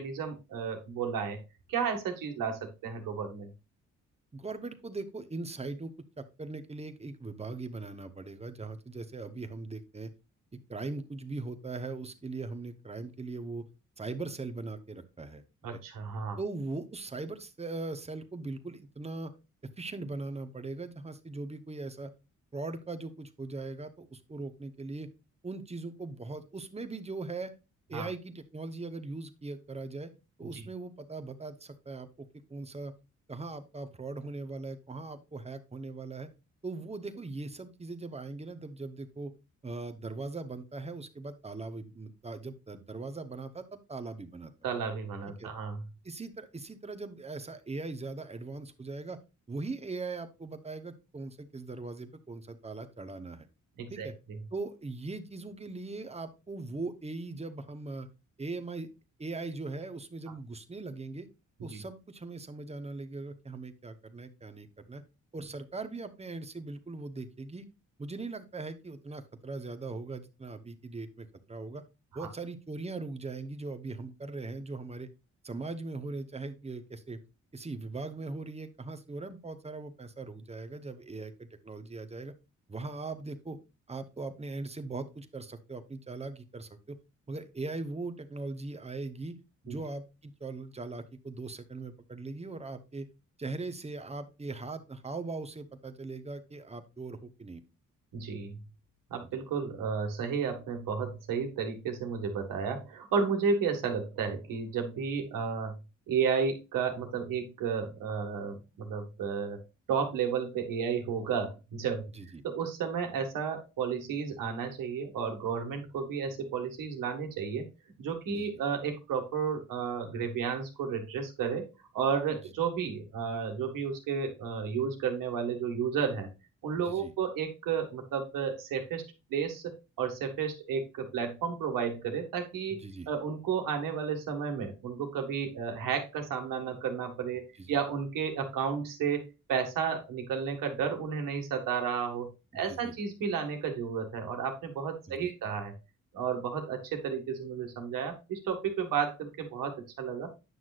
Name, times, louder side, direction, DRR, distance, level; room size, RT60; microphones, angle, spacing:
voice 1, 0.0-1.4 1.7-3.5 15.6-16.4 27.9-28.1 30.6-30.7 44.6-45.8 53.8-54.1 61.7-61.8 72.2-72.3 89.7-89.8 98.1-98.5 99.1-105.7 106.1-109.6 109.9-112.1 112.4-117.7 118.0-121.7 121.9-126.3 126.6-129.0 129.3-129.7 130.0-132.8 133.1-139.2 139.5-142.3 142.5-145.7 146.1-150.3, right 6 dB, 90° right, 4 dB, 1.7 m, -32 dB
voice 2, 4.3-10.1 10.5-13.6 14.0-15.4 15.7-15.8 16.4-19.3 19.8-22.1 22.5-25.1 25.4-27.5 27.9-30.1 30.4-32.9 33.3-36.3 36.6-39.3 39.6-44.5 45.3-45.5 46.0-49.2 49.5-53.5 53.9-54.1 54.5-58.1 58.4-58.9 59.2-61.3 61.6-65.0 65.3-67.7 68.0-71.8 72.1-75.1 75.4-77.2 77.5-82.3 82.7-83.6 83.9-87.0 87.3-89.4 89.6-93.1 93.4-97.6 112.1-112.4 118.3-118.5 126.8-127.1 132.7-133.1 137.6-137.8 142.5-142.9 145.1-145.3, right 3 dB, 20° right, 10 dB, 1.0 m, -40 dB
9.5 x 6.0 x 2.4 m, 0.27 s
cardioid pair, 75°, 32 cm